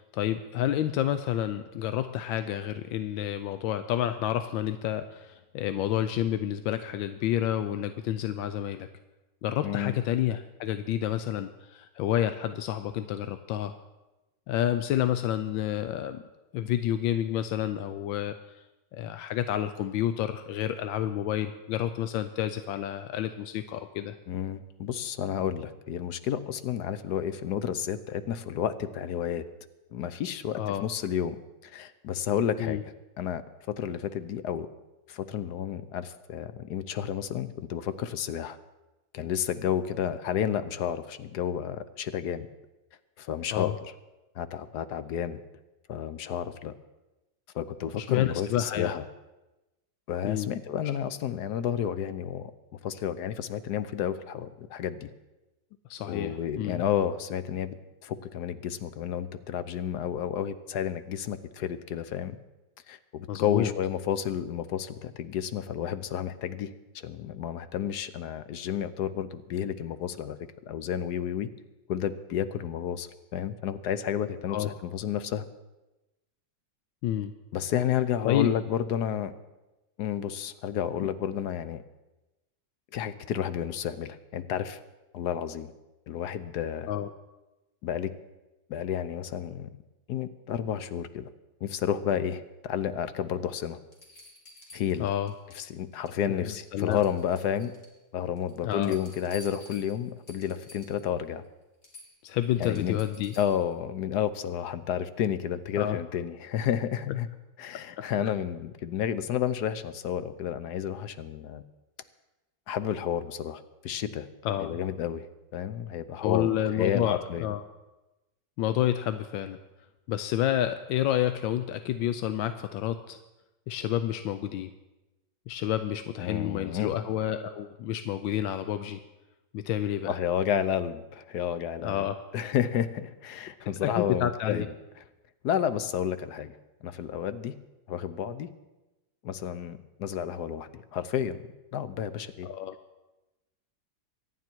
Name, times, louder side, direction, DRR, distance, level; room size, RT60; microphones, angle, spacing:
voice 1, 0.0-8.9 9.4-13.7 14.5-16.2 16.5-18.3 18.9-24.2 30.5-30.8 32.6-32.8 43.5-43.7 47.9-48.9 50.2-50.5 55.9-56.8 63.3-63.7 74.5-74.7 77.0-77.3 78.2-78.5 86.9-87.1 95.0-95.3 96.3-97.0 98.6-99.0 102.2-103.3 105.8-106.0 108.0-108.3 114.4-114.8 116.2-117.6 118.6-119.6 120.1-123.2 123.7-124.7 125.5-129.0 129.5-130.2 131.8-132.2 133.8-134.7 142.4-142.8, left 11 dB, 90° left, 10 dB, 1.4 m, -29 dB
voice 2, 9.6-9.9 24.3-29.4 29.9-32.8 33.2-34.7 35.1-38.6 39.1-42.5 43.2-43.7 44.3-45.4 45.9-46.7 47.5-49.0 50.1-52.5 52.8-55.1 56.1-57.7 58.0-62.4 62.9-70.4 70.6-71.5 71.9-75.4 77.5-79.3 80.0-81.8 82.9-84.8 85.1-85.7 86.1-86.9 87.8-88.1 88.7-89.7 90.1-91.3 91.6-93.8 94.7-95.1 95.5-97.7 98.1-101.4 102.6-103.0 103.4-107.3 107.6-111.6 112.7-114.3 114.6-115.3 115.5-117.5 126.2-126.9 130.0-132.1 132.3-134.7 135.4-137.5 137.9-138.5 139.2-141.4 141.7-142.5, left 9 dB, 65° left, 13 dB, 1.2 m, -31 dB
sound 1, 93.9-95.6 95.9-96.3 96.5-98.0 98.4-101.1 101.4-101.5 101.8-103.7 105.4-105.5, left 2 dB, 40° left, 2.7 m, -51 dB
24.0 x 9.5 x 4.5 m, 1.0 s
omnidirectional pair, 2.1 m